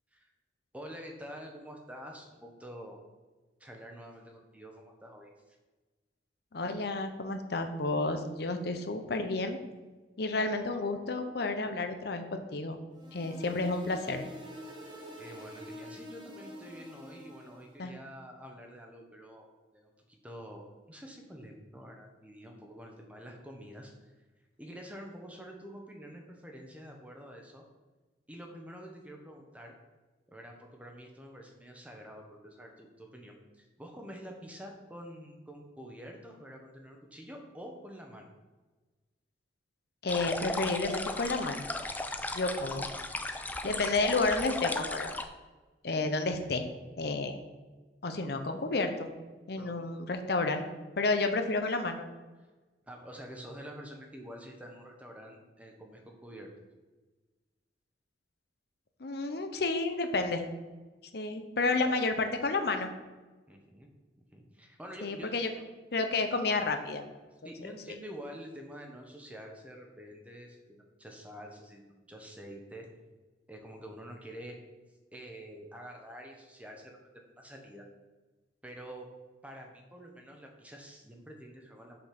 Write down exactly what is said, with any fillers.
Hola, ¿qué tal? ¿Cómo estás? Un gusto charlar nuevamente contigo. ¿Cómo estás hoy? Hola, ¿cómo estás vos? Yo estoy súper bien y realmente un gusto poder hablar otra vez contigo. Eh, siempre es un placer. Qué bueno, genial. Sí, yo también estoy bien hoy y bueno, hoy Ah, quería hablar de algo, pero de un poquito, no sé si polémico, ¿verdad? Mi día un poco con el tema de las comidas y quería saber un poco sobre tus opiniones, preferencias de acuerdo a eso. Y lo primero que te quiero preguntar, ¿verdad? Porque para mí esto me parece medio sagrado, pero quiero saber tu, tu opinión. ¿Vos comés la pizza con, con cubiertos, ¿verdad? Con tener un cuchillo o con la mano? eh, preferiblemente con la mano, yo como. Depende del lugar donde estemos, ¿verdad? Eh, donde esté. eh, o si no, con cubierto, en Ujú. un restaurante. Pero yo prefiero con la mano. Ah, o sea que sos de las personas que igual si estás en un restaurante eh, comes con cubiertos. Mm, sí, depende. Sí, pero la mayor parte con la mano. Ujú, ujú. Bueno, yo, Sí, yo porque yo entiendo, creo que es comida rápida. sí, yo Entonces, sí. entiendo igual el tema de no ensuciarse de repente, si tiene mucha salsa, si tiene mucho aceite, es como que uno no quiere eh, agarrar y ensuciarse de repente en una salida, pero para mí por lo menos la pizza siempre tiene que ser con la mano.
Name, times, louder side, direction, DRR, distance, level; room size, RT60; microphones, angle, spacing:
voice 1, 0.7-3.0 3.6-5.6 15.2-19.5 19.7-24.1 24.6-27.6 28.3-29.7 30.3-38.3 49.6-49.8 52.9-56.5 63.5-63.9 64.3-65.6 67.4-72.9 73.5-74.6 75.1-77.9 78.6-79.1 79.4-82.0, equal, 10° right, 1 dB, 1.0 m, -47 dB
voice 2, 6.5-9.6 10.2-12.8 13.1-14.2 17.8-17.9 40.0-41.6 42.3-42.9 43.3-43.4 43.6-45.1 45.8-46.7 47.0-47.4 48.0-49.1 49.5-50.7 51.0-52.0 59.0-60.5 61.1-62.9 65.0-65.5 65.9-67.0, left 3 dB, 60° left, 7 dB, 0.7 m, -31 dB
sound 1, 12.9-17.7, equal, 25° right, 1.3 m, -47 dB
sound 2, 40.1-45.3, left 2 dB, 10° left, 0.4 m, -36 dB
5.9 x 5.2 x 5.8 m, 1.2 s
head